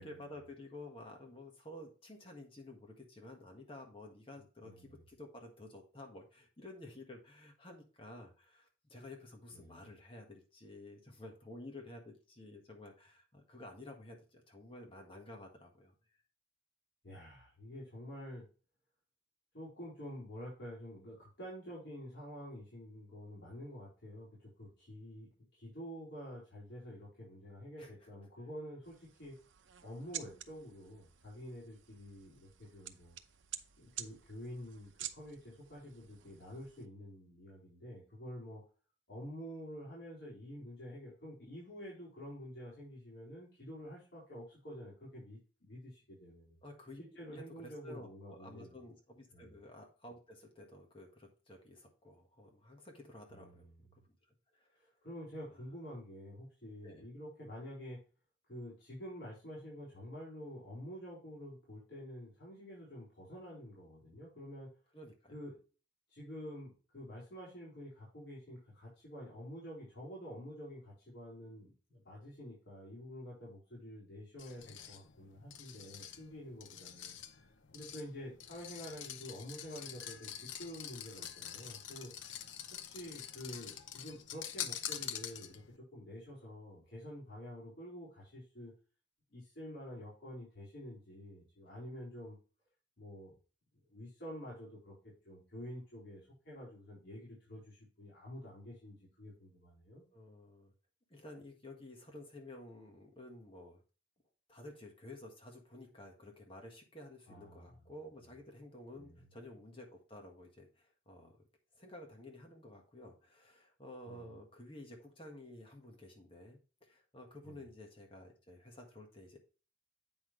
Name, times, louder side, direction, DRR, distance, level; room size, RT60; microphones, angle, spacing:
voice 1, 0.0-15.9 27.8-28.1 46.6-54.8 56.8-57.1 64.9-65.3 100.1-100.7 101.1-103.8 104.5-111.4 111.7-119.4, left 1 dB, 25° left, 2 dB, 1.5 m, -52 dB
voice 2, 4.6-5.0 9.5-9.9 17.0-18.5 19.5-29.4 29.8-33.2 33.8-38.6 39.1-46.6 47.2-48.7 49.3-49.6 53.3-53.9 54.8-58.0 58.5-64.7 65.3-65.6 66.1-77.5 77.7-82.1 82.7-88.7 89.3-92.4 93.0-93.4 93.9-100.0 107.3-107.7 109.0-109.3 114.1-114.3 117.4-117.6, equal, 65° left, -7 dB, 4.0 m, -48 dB
sound 1, 28.8-36.9, right 11 dB, 80° right, 0.7 m, -50 dB
sound 2, 74.4-85.8, left 9 dB, 80° left, 0.8 m, -46 dB
8.6 x 5.8 x 3.2 m, 0.35 s
head